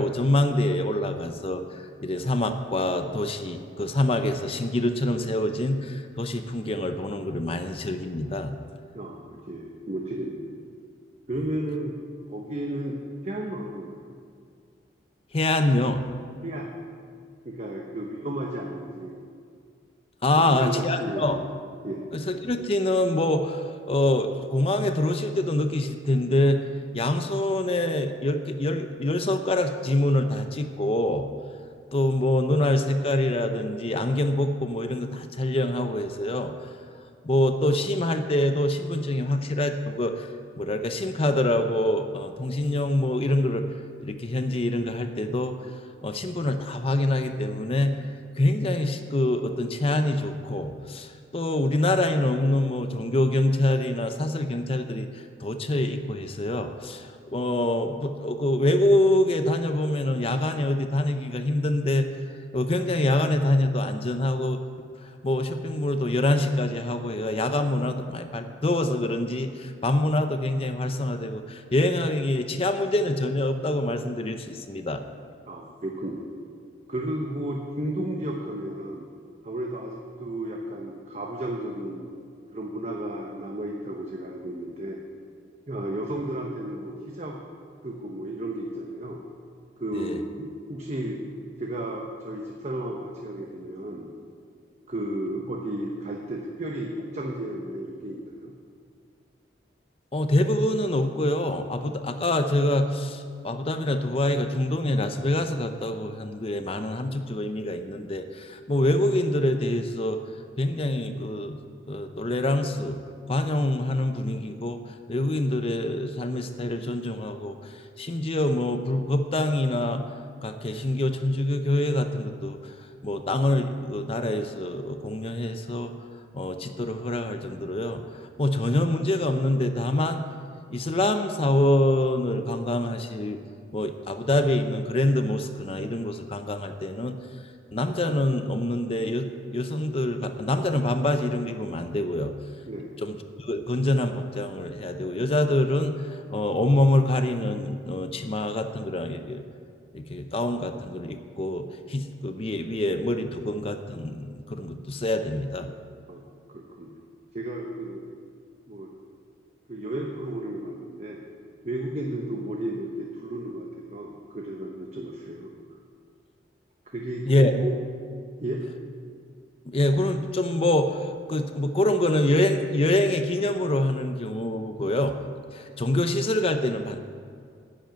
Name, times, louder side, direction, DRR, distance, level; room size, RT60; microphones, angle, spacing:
voice 1, 0.0-8.5 15.3-16.0 20.2-21.4 22.1-26.6 26.9-31.3 31.9-36.7 37.2-40.3 40.6-43.7 44.0-45.7 46.0-48.0 48.4-62.1 62.3-64.6 65.0-75.0 89.9-90.2 100.1-110.2 110.6-111.6 111.9-113.0 113.3-120.1 120.4-125.9 126.3-130.3 130.7-133.4 133.7-137.2 137.7-142.3 143.0-149.4 149.9-155.7 167.3-167.5 169.7-175.2 175.5-177.0, left 1 dB, 35° left, 8 dB, 0.6 m, -25 dB
voice 2, 8.9-10.5 11.3-12.0 12.3-13.0 13.2-14.1 16.4-16.7 17.4-19.2 20.4-21.5 21.8-22.0 75.5-76.3 76.9-79.1 79.4-82.1 82.5-85.0 85.7-87.4 87.8-89.2 89.8-91.2 91.6-94.1 94.9-98.5 142.7-142.9 156.1-157.0 157.3-158.0 158.7-158.9 159.7-161.2 161.6-165.5 166.9-167.8 168.4-168.6, right 1 dB, 40° right, 0 dB, 1.0 m, -33 dB
10.5 x 7.7 x 9.2 m, 2.2 s
head